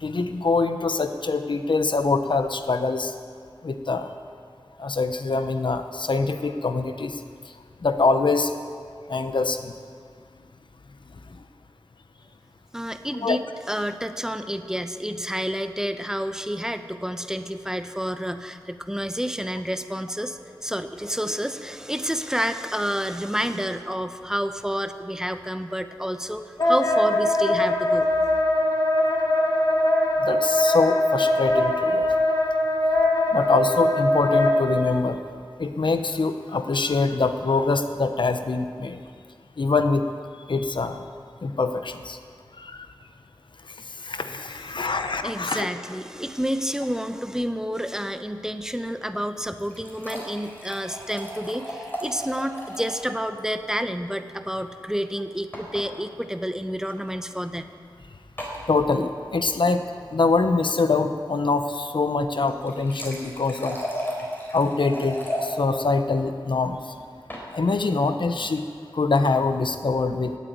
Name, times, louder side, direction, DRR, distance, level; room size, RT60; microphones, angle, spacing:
voice 1, 0.0-3.1 3.6-4.1 4.8-7.2 7.8-8.5 9.1-9.7 13.2-13.4 30.2-32.1 33.3-35.2 35.6-39.0 39.6-40.0 40.5-41.0 41.4-42.2 42.6-42.9 43.7-45.7 58.7-59.8 60.1-63.8 64.5-66.8 67.5-68.7 68.9-70.3, left 3 dB, 80° left, 8 dB, 0.9 m, -24 dB
voice 2, 12.7-28.1 44.7-45.0 45.2-57.7, equal, 5° right, 8 dB, 0.8 m, -29 dB
Wind instrument woodwind instrument, 26.6-34.8, left 1 dB, 55° left, 2.5 m, -21 dB
sound 1, 49.4-53.1 53.4-53.5 53.7-53.8 55.5-55.9 56.8-57.0 58.4-58.6 62.4-65.5 67.0-67.5, equal, 25° left, 4.1 m, -34 dB
17.5 x 8.3 x 9.3 m, 2.1 s
wide cardioid pair, 70°, 8 cm